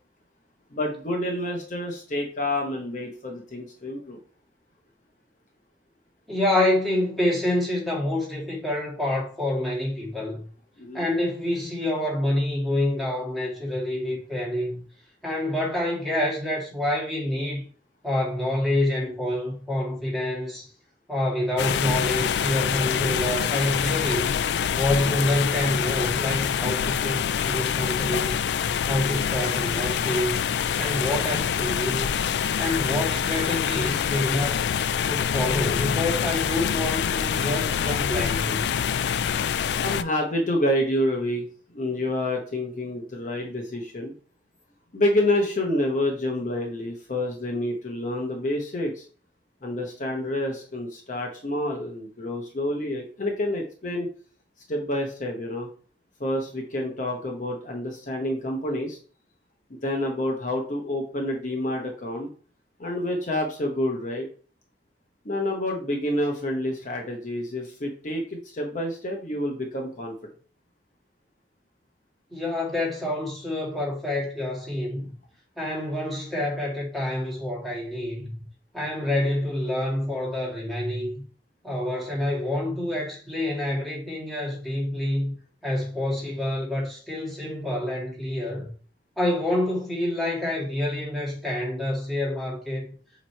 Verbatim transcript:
But good investors stay calm and wait for the things to improve. Yeah, I think patience is the most difficult part for many people. Mhm. And if we see our money going down naturally, we panic. And but I guess that's why we need uh, knowledge and con- confidence. Uh, without knowledge, fear can kill us. I really want to understand more, like how to pick good companies, how to start investing, and what are the risks, and what strategies beginners should follow. Because I don't want to just jump blindly. I'm happy to guide you, Ravi. You are thinking the right decision. Beginners should never jump blindly. First, they need to learn the basics, understand risk, and start small and grow slowly. And I can explain step by step, you know. First, we can talk about understanding companies, then about how to open a demat account and which apps are good, right? Then about beginner friendly strategies. If we take it step by step, you will become confident. Yeah, that sounds uh, perfect, Yasin. And one step at a time is what I need. I am ready to learn for the remaining hours, and I want to explain everything as deeply as possible, but still simple and clear. I want to feel like I really understand the share market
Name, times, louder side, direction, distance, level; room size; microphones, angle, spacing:
voice 1, 0.7-4.2 10.8-11.0 39.8-41.5 41.7-44.1 44.9-49.0 49.6-54.1 54.7-55.7 56.2-59.0 59.7-62.3 62.8-64.3 65.2-70.1, left 1 dB, 45° left, 1.0 m, -28 dB
voice 2, 6.3-10.4 10.9-14.8 15.2-17.6 18.0-20.7 21.1-24.4 24.8-28.4 28.9-32.2 32.6-34.7 35.1-38.7 72.3-75.1 75.6-78.3 78.7-81.2 81.6-85.3 85.6-88.7 89.2-92.9, left 1 dB, ahead, 2.2 m, -27 dB
sound 1, 21.6-40.0, left 8 dB, 70° left, 0.3 m, -25 dB
7.4 x 3.0 x 4.4 m
head